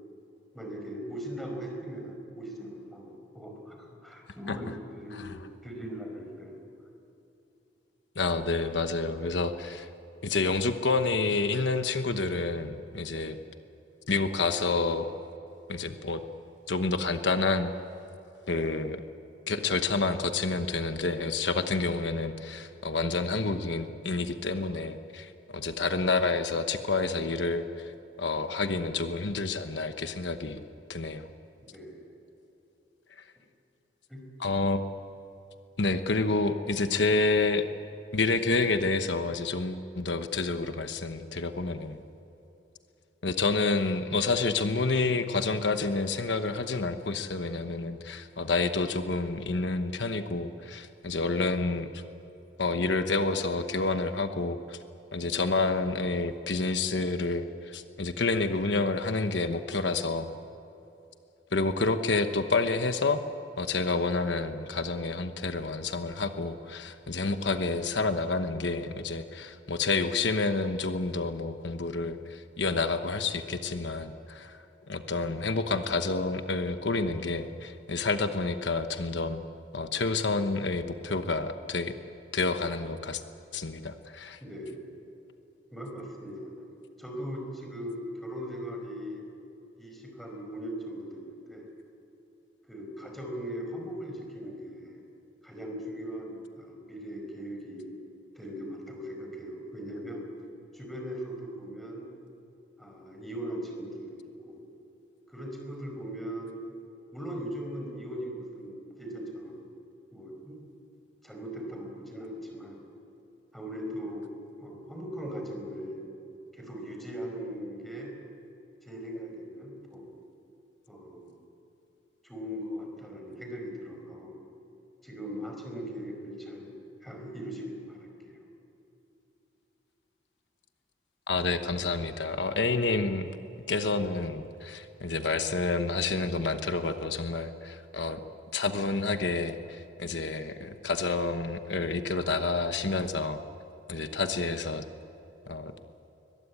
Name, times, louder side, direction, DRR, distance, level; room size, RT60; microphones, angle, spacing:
voice 1, 0.5-5.3 5.6-6.5 31.7-32.0 34.1-34.2 84.4-84.8 85.7-86.5 87.0-89.2 89.8-91.7 92.7-95.0 95.4-97.8 98.4-100.3 100.7-102.1 102.8-104.6 105.3-106.6 107.1-109.6 110.1-110.6 111.2-112.8 113.5-114.3 114.6-116.0 116.5-118.1 118.8-120.2 120.9-121.4 122.2-124.3 125.0-128.4, equal, ahead, 0 dB, 5.1 m, -39 dB
voice 2, 8.2-9.9 10.2-13.4 14.1-15.1 15.7-16.2 16.7-17.7 18.5-19.0 19.5-27.9 28.2-30.6 30.9-31.3 34.4-34.8 35.8-37.7 38.1-42.0 43.2-52.0 52.6-54.8 55.1-60.3 61.5-63.2 63.6-74.6 74.9-79.4 79.7-81.9 82.3-83.2 83.5-84.4 131.3-133.3 133.7-138.2 138.5-143.4 143.9-144.8 145.5-145.7, left 3 dB, 75° left, 8 dB, 1.1 m, -29 dB
22.5 x 21.0 x 8.6 m, 2.9 s
head